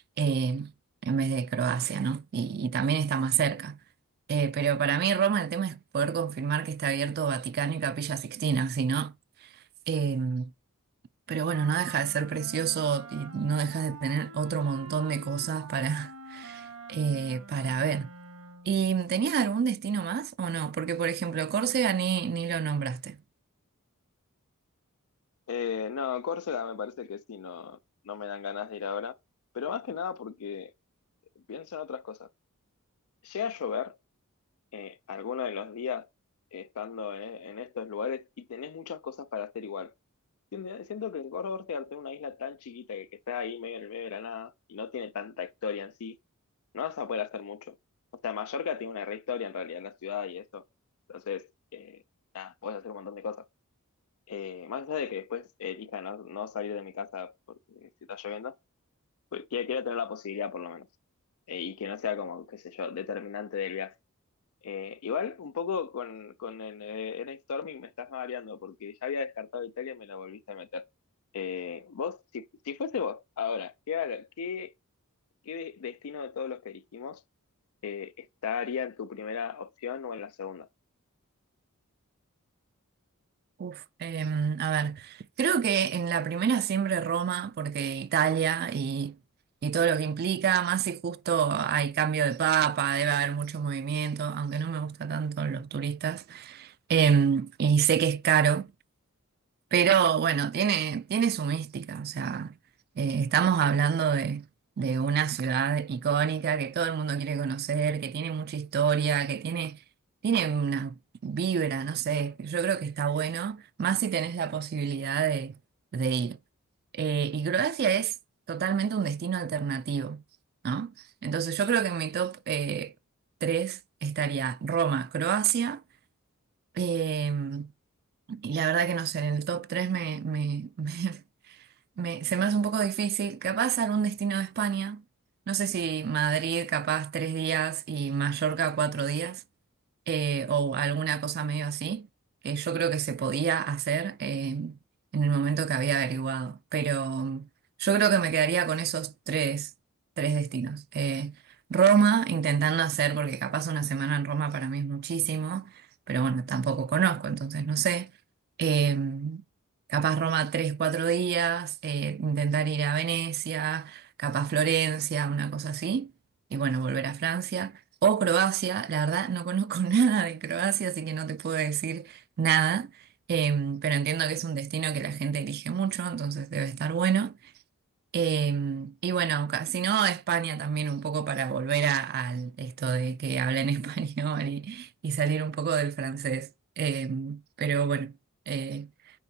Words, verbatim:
eh, en vez de Croacia, ¿no? Y, y también está más cerca. Eh, pero para mí Roma el tema es poder confirmar que está abierto Vaticano y Capilla Sixtina, si no... eh, pero bueno, no deja de ser precioso y no deja de tener otro montón de cosas para, eh, para ver. ¿Y tenías algún destino más o no? Porque, por ejemplo, Córcega ni, ni lo nombraste. Eh, no, Córcega me parece que sí, no, no me dan ganas de ir ahora, pero más que nada porque pienso en otras cosas. Llega a llover eh, alguno de los días eh, estando en, en estos lugares y tenés muchas cosas para hacer igual. Siento siento que en Córdoba, al ser una isla tan chiquita que, que está ahí medio en el medio de la nada y no tiene tanta historia en sí, no vas a poder hacer mucho. O sea, Mallorca tiene una re historia en realidad, la ciudad y eso. Entonces, eh, nada, puedes hacer un montón de cosas. Eh, más allá de que después elija no, no salir de mi casa porque si está lloviendo, pues quiero, quiero tener la posibilidad por lo menos. Eh, y que no sea como, qué sé yo, determinante del viaje. Eh, igual, un poco con, con el eh, Storming me estás mareando porque ya había descartado Italia y me la volviste a meter. Eh, vos, si, si fuese vos, ahora, ¿qué, haga- qué, qué de- destino de todos los que dijimos eh, estaría en tu primera opción o en la segunda? Uf, em, a ver, creo que en la primera siempre Roma, porque Italia y, y todo lo que implica, más si justo hay cambio de papa, debe haber mucho movimiento, aunque no me gusta tanto los turistas, em, y sé que es caro, pero bueno, tiene, tiene su mística, o sea, eh, estamos hablando de, de una ciudad icónica que todo el mundo quiere conocer, que tiene mucha historia, que tiene, tiene una vibra, no sé, yo creo que está bueno, más si tenés la posibilidad de, de ir. Eh, y Croacia es totalmente un destino alternativo, ¿no? Entonces yo creo que en mi top eh, tres estaría Roma, Croacia. em, y la verdad que no sé, en el top tres me, me, me- me- se me hace un poco difícil. Capaz algún destino de España. No sé si Madrid capaz tres días y Mallorca cuatro días. Eh, o alguna cosa medio así. Que yo creo que se podía hacer eh, en el momento que había averiguado. Pero yo creo que me quedaría con esos tres, tres destinos. Eh, Roma, intentando hacer, porque capaz una semana en Roma para mí es muchísimo. Pero bueno, tampoco conozco, entonces no sé. Eh, Capaz Roma tres, cuatro días, eh, intentar ir a Venecia, capaz Florencia, una cosa así, y bueno, volver a Francia. O Croacia, la verdad no conozco nada de Croacia, así que no te puedo decir nada, eh, pero entiendo que es un destino que la gente elige mucho, entonces debe estar bueno. Eh, y bueno, ca- si no, España también un poco para volver a, a esto de que hablen español y, y salir un poco del francés. Eh, pero bueno, eh,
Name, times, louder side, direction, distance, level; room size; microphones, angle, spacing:
voice 1, 0.2-0.7 1.0-3.8 4.3-9.1 9.9-10.5 11.3-18.1 18.7-23.2 83.6-89.2 89.6-98.7 99.7-102.5 103.0-104.5 104.8-109.8 110.2-110.9 111.2-115.5 115.9-116.4 116.9-118.1 118.5-120.2 120.6-120.9 121.2-122.9 123.4-125.8 126.7-127.7 128.3-131.2 132.0-135.0 135.5-139.4 140.1-142.1 142.4-144.8 145.1-147.5 147.8-149.7 150.2-151.3 151.7-155.7 156.1-158.1 158.6-159.4 159.9-166.1 166.5-172.9 173.3-177.4 178.1-186.5 186.8-188.1 188.5-188.9, right 7 dB, 45° right, 0.3 m, -27 dB
sound 1, 11.4-18.8, right 3 dB, 90° right, 1.4 m, -46 dB
voice 2, 25.5-27.8 28.0-29.1 29.5-30.7 31.4-32.3 33.2-34.0 34.7-36.1 36.5-39.9 40.5-46.2 46.7-47.8 48.2-50.6 51.1-51.5 51.7-52.0 52.3-53.4 54.3-58.5 59.3-60.9 61.5-63.9 64.6-70.8 71.3-74.7 75.5-77.2 77.8-80.7, left 7 dB, 70° left, 0.4 m, -35 dB
9.3 x 4.4 x 2.7 m
head